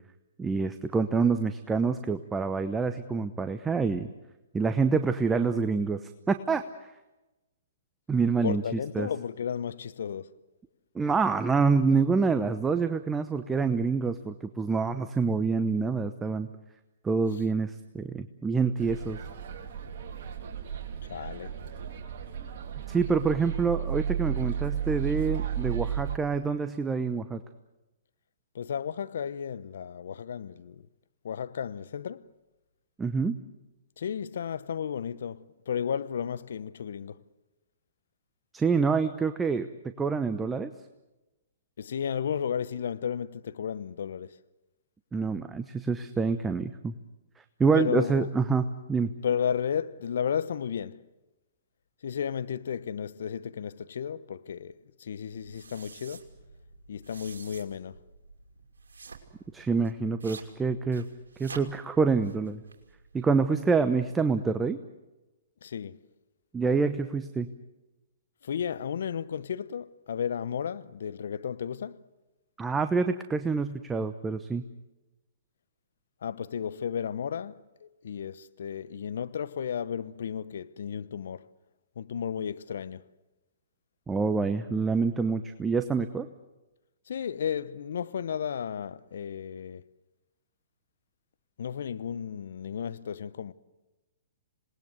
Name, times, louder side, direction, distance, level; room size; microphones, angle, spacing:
voice 1, 0.4-4.1 4.5-6.0 6.3-6.6 8.1-8.6 9.0-9.1 10.9-16.5 17.0-19.2 22.9-27.4 33.0-33.4 38.5-39.7 40.0-40.7 45.1-46.9 47.6-49.1 59.5-61.1 61.4-62.6 63.1-64.8 66.5-67.5 72.6-74.6 84.1-86.3, right 4 dB, 10° right, 0.9 m, -26 dB
voice 2, 8.4-10.3 17.3-17.4 21.0-21.6 28.5-30.9 31.2-32.3 34.0-37.2 41.8-44.4 47.7-48.3 49.2-51.0 52.0-56.3 56.9-58.0 65.6-66.0 68.4-72.0 76.2-81.5 82.0-83.0 87.1-89.8 91.6-93.5, left 8 dB, 65° left, 0.8 m, -33 dB
sound 1, 18.8-26.2, right 9 dB, 50° right, 3.1 m, -33 dB
sound 2, 55.2-63.3, right 4 dB, 80° right, 2.8 m, -49 dB
27.0 x 19.5 x 8.0 m
hypercardioid pair, 125°, 0 cm